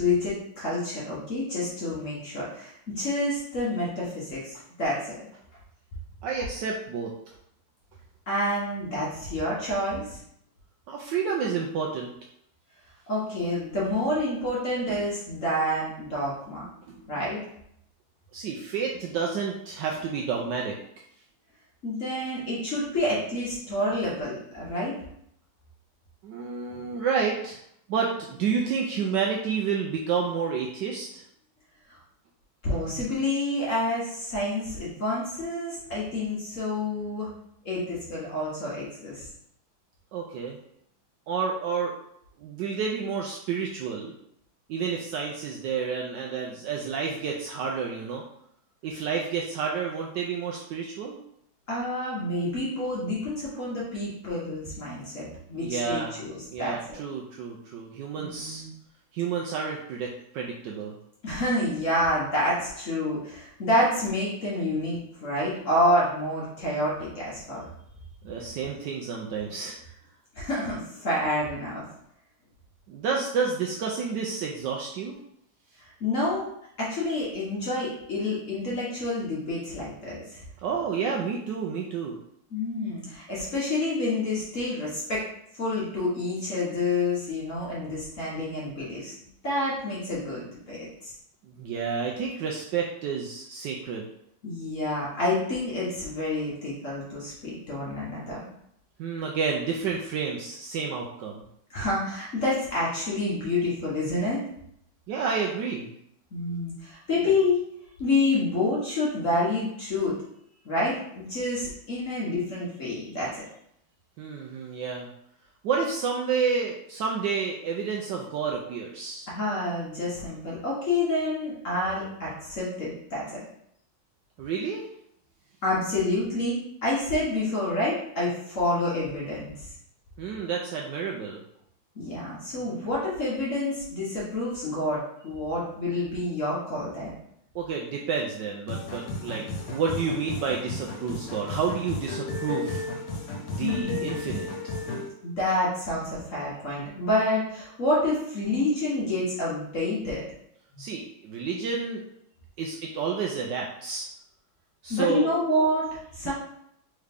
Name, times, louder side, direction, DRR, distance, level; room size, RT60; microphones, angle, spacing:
voice 1, 0.0-4.5 4.8-5.1 8.3-10.2 13.1-16.6 17.1-17.4 21.8-24.9 26.7-26.8 31.9-32.0 32.6-37.3 37.6-39.3 51.7-56.8 58.2-58.7 61.2-67.6 70.3-71.8 75.8-76.5 76.8-80.4 82.5-85.2 85.5-89.1 89.4-91.1 94.4-98.4 101.7-104.4 106.3-107.6 108.0-110.2 110.6-113.4 119.3-123.4 125.6-129.7 132.0-137.1 143.6-144.3 145.2-150.3 150.7-150.8 154.9-156.3, left 1 dB, 50° left, -6 dB, 1.0 m, -28 dB
voice 2, 6.2-7.1 10.9-12.1 16.9-17.0 18.3-20.8 26.2-27.6 27.9-31.2 40.1-40.6 41.3-41.9 42.4-44.2 44.7-48.2 48.8-51.2 55.5-56.2 56.5-58.6 59.1-60.9 68.2-69.8 72.9-75.2 80.6-82.2 91.4-94.1 99.0-101.4 105.1-105.9 114.2-115.1 115.6-119.3 124.4-124.9 130.2-131.4 137.5-142.8 143.5-144.5 150.8-152.0 152.6-154.1 154.8-155.3 156.2-156.3, right 6 dB, 75° right, -1 dB, 1.0 m, -30 dB
sound 1, 138.7-145.1, left 3 dB, 90° left, 1.7 m, -34 dB
3.7 x 3.3 x 3.4 m, 0.73 s
omnidirectional pair, 2.3 m